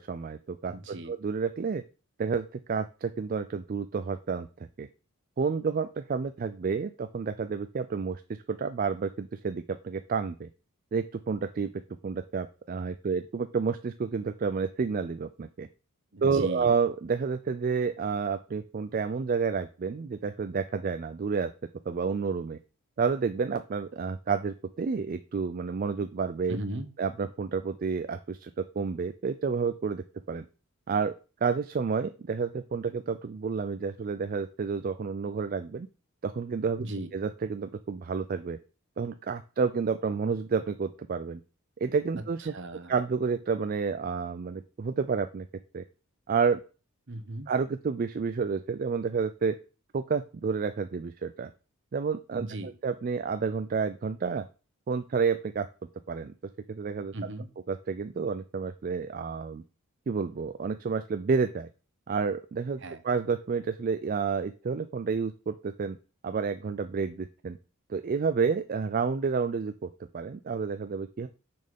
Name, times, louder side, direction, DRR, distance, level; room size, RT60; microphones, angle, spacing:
voice 1, 0.0-1.8 2.2-4.9 5.4-8.2 8.5-10.5 10.9-11.7 12.0-15.7 16.2-21.5 21.9-22.6 23.0-26.6 27.0-28.5 28.8-30.5 30.9-31.1 31.4-35.9 36.2-36.9 37.1-38.6 39.0-41.4 41.8-42.5 42.9-45.5 45.7-45.8 46.3-46.6 47.5-49.6 49.9-51.5 51.9-54.5 54.9-55.7 56.1-56.3 56.7-57.1 57.7-59.6 60.1-61.7 62.1-66.0 66.2-67.6 67.9-71.3, right 5 dB, 40° right, 10 dB, 0.3 m, -30 dB
voice 2, 0.7-1.1 16.1-16.7 26.5-26.9 36.8-37.1 42.4-42.9 47.1-47.5 52.3-52.7 57.1-57.5 62.8-63.0, right 1 dB, 55° right, 9 dB, 1.0 m, -37 dB
6.4 x 4.4 x 5.3 m, 0.34 s
head